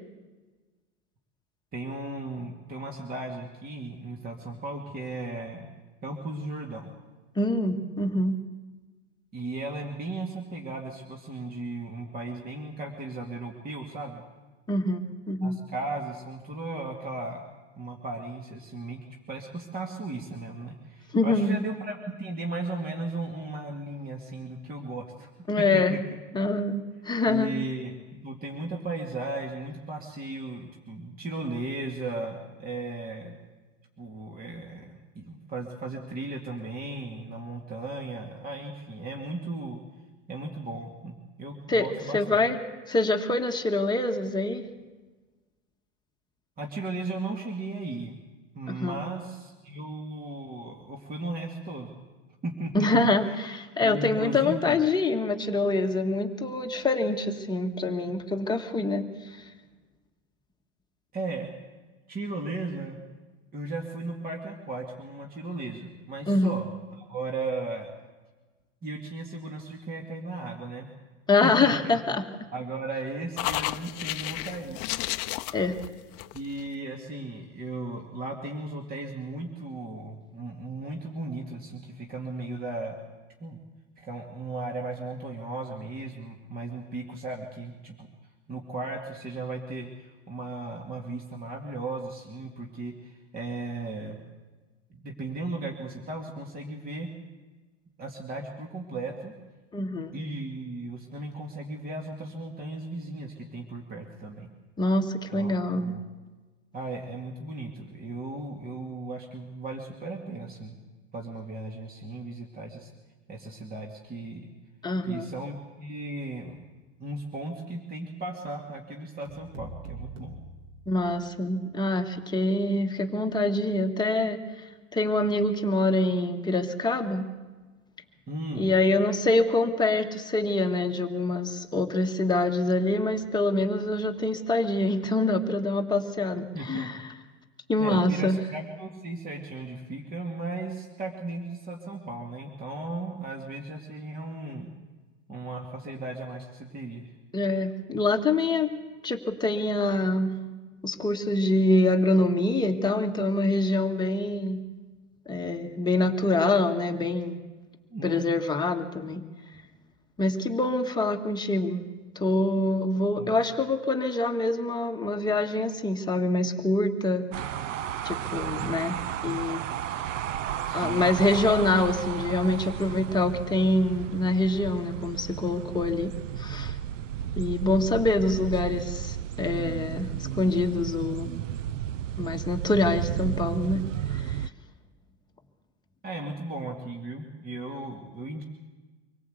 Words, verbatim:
Tem um, tem uma cidade aqui no estado de São Paulo que é Campos do Jordão. Hum, uhum. E ela é bem essa pegada, tipo assim, de um país bem caracterizado europeu, sabe? Uhum, As uhum. casas são tudo aquela, uma aparência assim, meio que tipo, parece que você tá na Suíça mesmo, né? Eu acho que já deu para entender mais ou menos um- uma linha assim do que eu gosto. É. Ah. E tipo, tem muita paisagem, muito passeio, tipo, tirolesa, é, tipo, é, e faz- fazer trilha também na montanha. Ah, enfim, é muito, é muito bom. Eu gosto Você bastante. vai? Você já foi nas tirolesas aí? A tirolesa eu não cheguei aí, Uhum. mas eu, eu fui no resto todo. É, eu tenho muita vontade Inclusive, de ir numa tirolesa. É muito diferente, assim, pra mim, porque eu nunca fui, né? é, tirolesa, eu já fui no parque aquático numa tirolesa, mas só. Uhum. Agora, e eu tinha segurança de que eu ia cair na água, né? Ah, Agora esse eu não sei, não vou cair. é. E assim, eu lá tem uns hotéis muito mu- muito bonitos assim que fica no meio da, tipo, fica um- uma área mais montanhosa mesmo, mais no pico, sabe? Que tipo, no quarto você já vai ter uma, uma vista maravilhosa assim, porque é, dependendo do lugar que você tá, você consegue ver a cidade por completo Uhum. e você também consegue ver as outras montanhas vizinhas que tem por perto também. Nossa, que Então, legal. ah, é, é muito bonito. Eu, eu acho que vale super a pena, assim, fazer uma viagem assim, visitar esses, essas cidades que, que Aham. são e, uns pontos que tem que passar aqui do estado de São Paulo, que é muito bom. Massa. Ah, fiquei, fiquei com vontade de ir. Até tenho um amigo que mora em Piracicaba, e Hum, aí eu não sei o quão perto seria, né, de algumas outras cidades ali, mas pelo menos eu já tenho estadia, então dá pra dar uma passeada. Que é, massa. Piracicaba eu não sei certinho onde fica, mas tá aqui dentro do estado de São Paulo, né? Então, às vezes já seria um, uma facilidade a mais que você teria. É, lá também é, tipo, tem a, os cursos de agronomia e tal, então é uma região bem, é, bem natural, né, bem Hum, preservada também. Mas que bom falar contigo. Tô, vou, eu acho que eu vou planejar mesmo uma, uma viagem assim, sabe? Mais curta, tipo, né? E ah, sim. mais regional, assim, de realmente aproveitar o que tem na região, né? Como você colocou ali. E bom saber dos lugares é, escondidos ou mais naturais de São Paulo, né? É, é muito bom aqui, viu? Eu, eu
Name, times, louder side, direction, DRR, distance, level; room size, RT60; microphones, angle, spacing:
voice 1, 1.7-5.7 6.0-6.9 9.3-14.2 15.4-17.4 17.8-25.3 25.6-26.2 27.3-33.4 34.0-39.8 40.3-42.4 46.6-48.2 48.5-52.1 52.4-53.4 53.8-54.8 61.1-61.5 62.1-63.0 63.5-67.9 68.8-70.9 71.4-72.0 72.5-75.1 76.3-83.0 83.4-83.6 84.0-88.1 88.5-94.2 94.9-97.1 98.0-99.3 100.1-104.5 105.3-106.0 106.7-110.8 111.1-112.9 113.3-114.5 115.0-116.6 117.0-120.4 128.3-128.7 136.5-136.9 137.8-144.7 145.3-147.1 157.9-158.2 163.2-163.4 170.6-171.3 186.0-188.4, right 2 dB, 25° right, 2 dB, 2.4 m, -36 dB
voice 2, 7.4-8.4 14.7-15.6 21.1-21.6 25.5-26.0 26.3-27.5 41.7-41.9 42.1-42.6 42.9-44.6 48.7-49.0 52.7-59.0 66.3-66.5 71.3-72.2 75.5-75.8 99.7-100.2 104.8-105.9 114.8-115.3 120.9-127.2 128.5-137.0 137.7-138.4 147.3-148.7 149.0-150.4 150.8-154.6 155.3-157.4 158.0-159.2 160.2-161.8 162.1-167.5 168.0-169.0 169.2-169.6 170.7-176.1 176.4-176.8 177.3-181.3 182.2-183.8 184.1-184.5, left 2 dB, 10° left, 3 dB, 1.6 m, -25 dB
sound 1, 73.4-76.7, left 18 dB, 45° left, 0.7 m, -32 dB
sound 2, 119.2-121.5, right 2 dB, 60° right, 3.0 m, -43 dB
sound 3, 167.3-184.5, right 10 dB, 85° right, 0.7 m, -33 dB
25.5 x 17.5 x 8.1 m, 1.3 s
hypercardioid pair, 115°, 36 cm